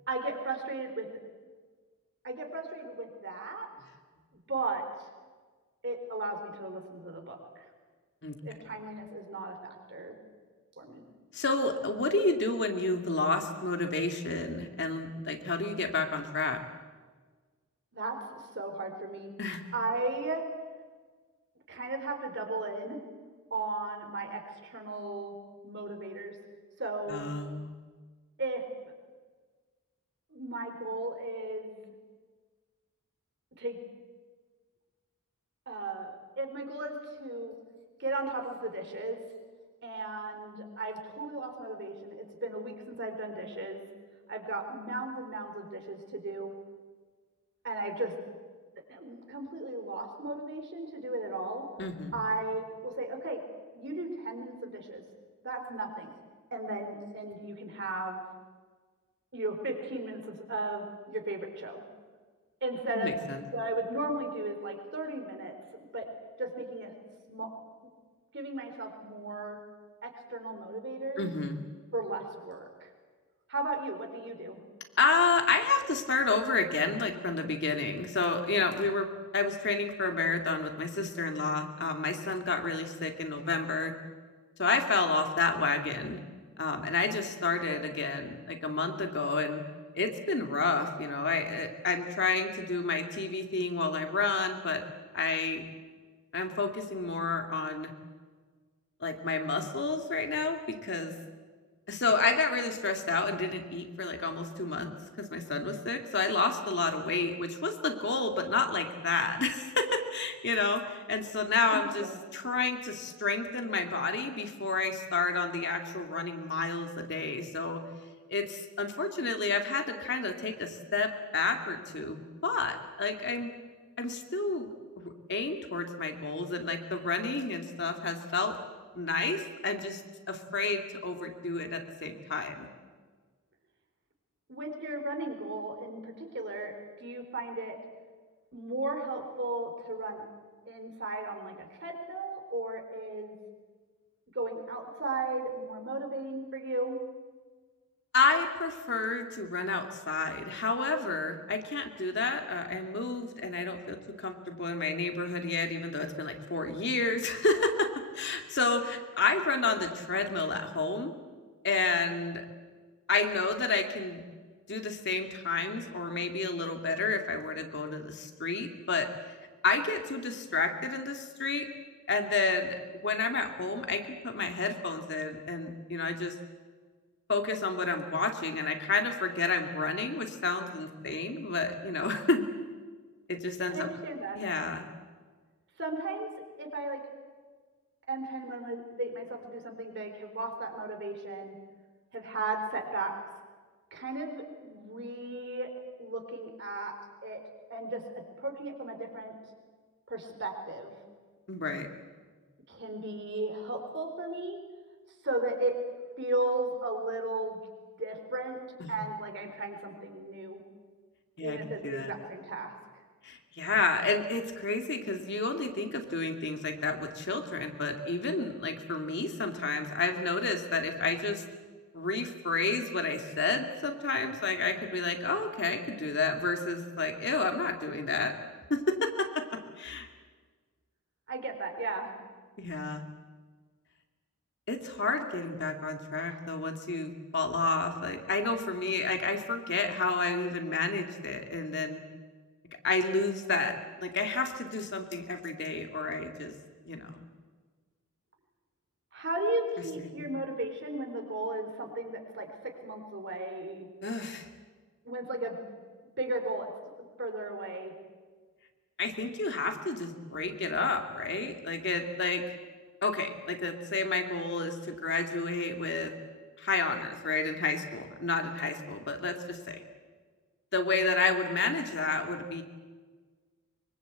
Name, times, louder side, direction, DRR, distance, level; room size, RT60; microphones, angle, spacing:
voice 1, 0.1-1.1 2.2-3.7 4.5-4.9 5.8-7.7 8.4-10.2 10.8-11.0 17.9-19.3 19.7-20.4 21.7-23.0 23.5-25.3 25.6-26.4 26.8-27.2 28.4-28.9 30.3-31.8 33.6-33.8 35.7-37.5 38.0-39.2 39.8-43.9 44.3-46.5 47.6-48.1 48.9-51.6 52.1-53.4 53.7-55.0 55.4-56.2 56.5-58.2 59.3-61.8 62.6-63.2 63.5-66.1 66.4-66.9 67.3-67.5 68.3-69.6 70.0-71.3 71.9-72.9 73.5-74.6 111.6-112.2 134.5-136.7 137.0-137.8 138.5-140.3 140.7-143.4 144.3-147.0 183.7-184.4 185.8-186.3 186.6-187.0 188.1-191.6 192.1-193.1 193.9-195.7 196.0-196.9 197.2-197.4 197.7-199.3 200.1-200.9 202.7-204.6 205.2-205.8 206.2-207.6 208.0-210.6 211.4-212.8 231.3-232.2 236.2-236.4 249.1-253.9 255.0-255.6 256.2-256.7 257.0-257.9, right 2 dB, 55° right, 4 dB, 4.2 m, -35 dB
voice 2, 11.3-16.6 19.4-19.6 27.1-27.7 51.8-52.2 62.9-63.4 71.2-71.6 75.0-79.1 79.3-83.9 84.6-86.2 86.6-89.6 89.9-94.8 95.1-95.6 96.3-97.9 99.0-101.1 101.9-104.9 105.2-112.1 112.3-117.8 118.3-123.5 124.0-124.7 125.0-128.6 128.9-130.0 130.3-132.7 148.1-161.1 161.6-162.4 163.1-164.2 164.7-169.1 169.6-171.7 172.1-176.3 177.3-182.4 183.3-183.9 184.4-184.9 201.5-201.9 208.8-208.9 211.4-211.6 211.8-212.1 213.2-221.4 221.9-228.3 228.7-229.4 229.8-230.1 232.6-233.0 234.7-242.0 242.8-246.5 246.8-247.2 250.0-250.3 254.0-254.5 259.0-262.5 263.0-266.1 266.6-269.8 270.7-272.6, left 4 dB, 55° left, 6 dB, 2.4 m, -30 dB
24.5 x 24.0 x 8.2 m, 1.4 s
head